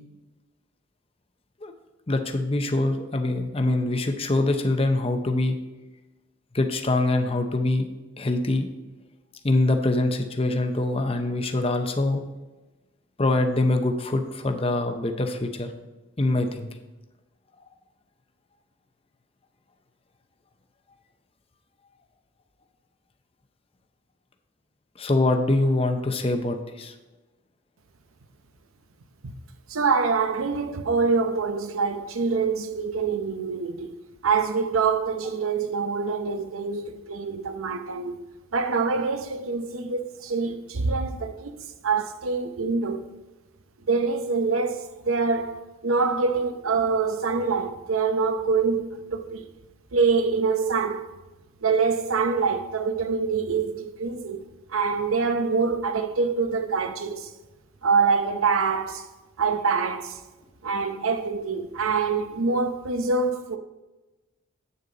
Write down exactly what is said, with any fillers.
That should be show. I mean, I mean, we should show the children how to be get strong and how to be healthy in the present situation too, and we should also provide them a good food for the better future. In my thinking. So, what do you want to say about this? So I'll agree with all your points like children's weakening immunity. As we talk, the children in the olden days they used to play with the mud and but nowadays we can see the chil- children, the kids are staying indoor. There is a less, they are not getting uh, sunlight. They are not going to pl- play in a sun. The less sunlight, the vitamin D is decreasing, and they are more addicted to the gadgets uh, like tabs, iPads, and everything, and more preserved food.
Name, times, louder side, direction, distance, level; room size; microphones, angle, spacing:
voice 1, 2.1-5.6 6.5-7.9 8.2-8.7 9.4-12.2 13.2-15.7 16.2-16.7 25.0-26.9, left 2 dB, 30° left, 0.6 m, -24 dB
voice 2, 29.7-33.9 34.2-38.2 38.5-41.5 41.8-43.1 43.9-49.5 49.9-51.2 51.6-54.4 54.7-57.3 57.8-59.1 59.4-60.2 60.6-63.6, right 4 dB, 85° right, 0.7 m, -25 dB
8.6 x 6.7 x 3.9 m
head